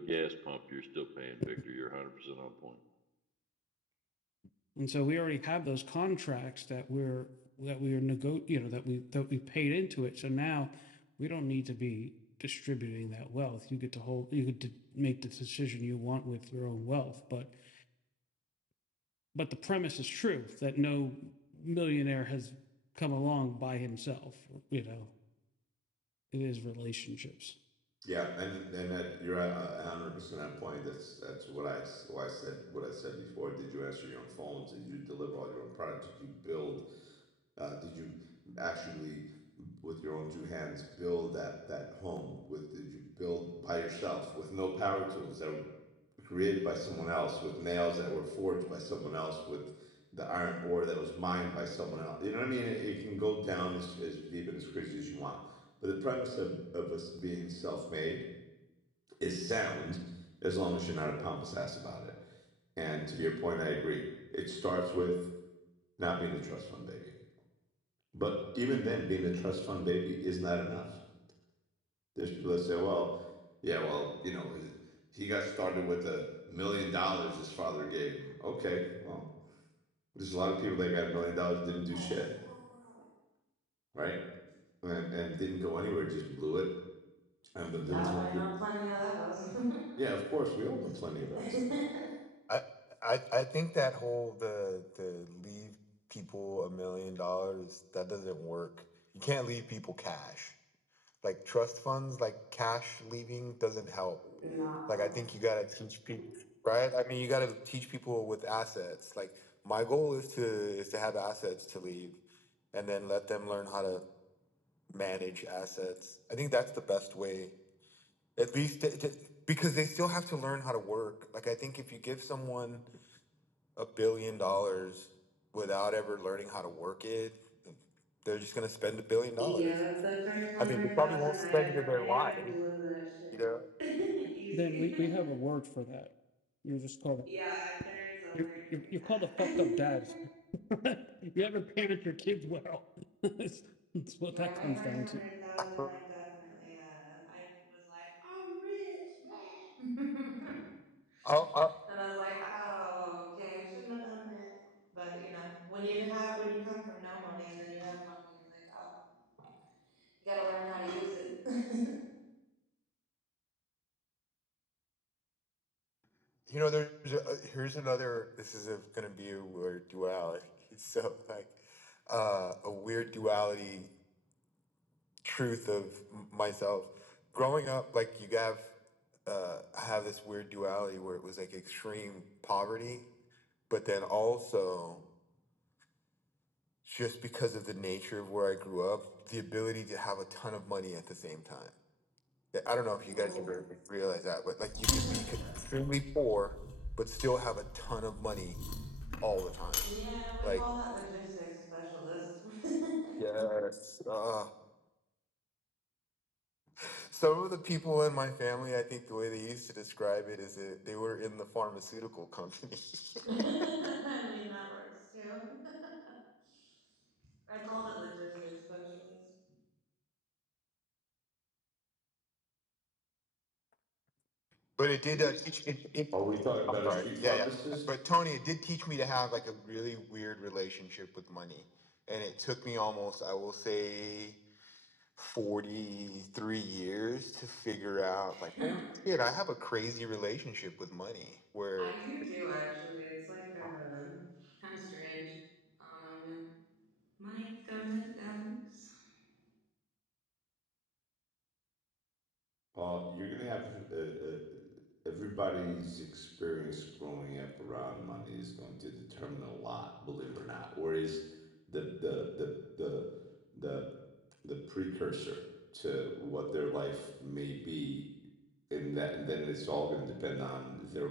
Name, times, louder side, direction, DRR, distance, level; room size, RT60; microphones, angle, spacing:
voice 1, 0.0-2.8, right 2 dB, 35° right, 13 dB, 1.4 m, -41 dB
voice 2, 4.8-7.3 7.6-10.9 11.2-12.1 12.4-17.8 19.3-22.6 22.9-25.1 26.3-27.5 134.5-136.1 136.6-137.3 138.3-140.0 140.7-143.6 143.9-145.2 225.1-225.3, left 2 dB, 35° left, 16 dB, 0.8 m, -36 dB
voice 3, 28.0-37.1 37.6-38.1 38.5-39.2 39.6-45.7 46.2-49.6 50.1-55.4 55.8-58.2 59.2-60.0 60.4-62.1 62.8-64.0 64.3-65.2 66.0-67.1 68.1-71.0 72.2-73.1 73.6-74.8 75.1-79.3 80.1-82.3 83.9-84.2 84.8-86.7 87.5-88.4 90.0-91.4 226.1-227.8 252.7-254.6 255.0-261.2 261.7-262.5 262.8-263.1 263.5-263.9 264.4-265.4 265.7-268.0 268.7-271.1, right 1 dB, 15° right, 2 dB, 5.7 m, -37 dB
voice 4, 82.5-83.0 87.8-89.9 91.3-92.1 104.4-105.1 129.4-133.4 133.8-135.1 137.3-138.6 139.0-139.8 144.3-150.6 151.1-151.3 151.9-154.5 154.9-158.9 159.4-159.5 160.0-162.0 193.1-193.4 194.7-195.6 199.8-203.2 213.2-214.9 215.1-216.1 216.4-216.7 217.5-219.2 238.3-239.1 241.8-245.3 245.8-246.4 247.2-249.0, right 2 dB, 70° right, -4 dB, 7.7 m, -39 dB
voice 5, 93.0-95.7 96.1-98.7 99.1-100.5 101.2-104.2 104.9-106.2 106.6-112.1 112.7-114.0 114.9-117.5 118.4-119.1 119.5-122.8 123.8-125.1 125.5-127.3 127.6-127.7 128.3-129.7 130.7-132.5 133.3-133.7 145.8-145.9 151.2-151.7 166.5-170.5 170.8-173.9 175.2-178.7 179.3-183.0 183.7-185.1 186.9-189.0 189.3-191.7 192.5-193.6 193.9-195.4 195.6-196.5 197.0-198.6 199.2-199.8 200.4-200.6 203.2-204.5 206.8-213.2 224.8-226.1 226.8-227.5 227.9-231.6 232.1-234.3 234.6-234.9 235.2-238.8 239.1-241.9 243.6-243.8, left 1 dB, 10° left, 13 dB, 1.2 m, -36 dB
sound 1, 194.6-200.8, left 3 dB, 70° left, 4.5 m, -40 dB
24.0 x 19.5 x 10.0 m, 0.95 s
head